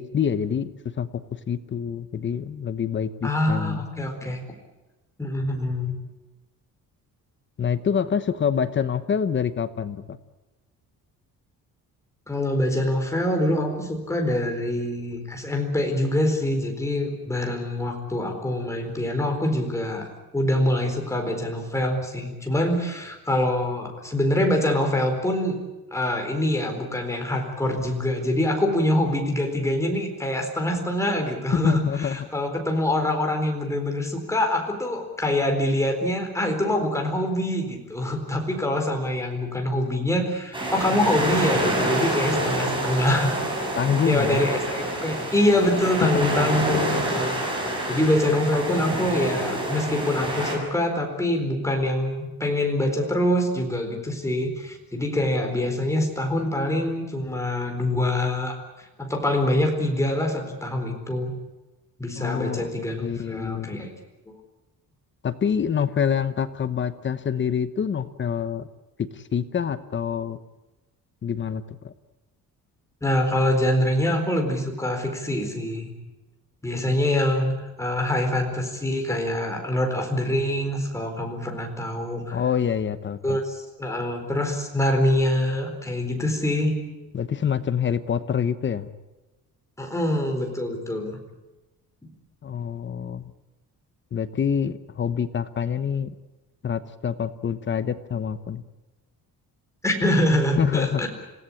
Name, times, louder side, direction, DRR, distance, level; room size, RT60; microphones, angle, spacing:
voice 1, 0.0-3.8 7.6-10.2 31.5-32.3 43.8-44.5 46.0-46.4 62.2-62.7 63.0-63.8 65.2-68.7 69.0-70.4 71.2-71.9 82.3-83.4 87.1-88.9 92.4-93.3 94.1-96.1 96.6-98.6 100.6-101.0, left 7 dB, 35° left, 12 dB, 1.0 m, -26 dB
voice 2, 3.2-4.4 5.2-5.9 12.3-20.1 20.3-25.6 25.9-43.3 44.0-61.3 62.0-63.9 64.3-64.4 73.0-75.9 76.6-82.4 83.2-86.7 89.8-91.2 99.8-101.1, left 1 dB, 10° left, 3 dB, 4.2 m, -25 dB
sound 1, 40.5-50.5, right 1 dB, 15° right, 6.5 m, -27 dB
27.0 x 17.0 x 8.7 m, 1.1 s
cardioid pair, 175°, 35 cm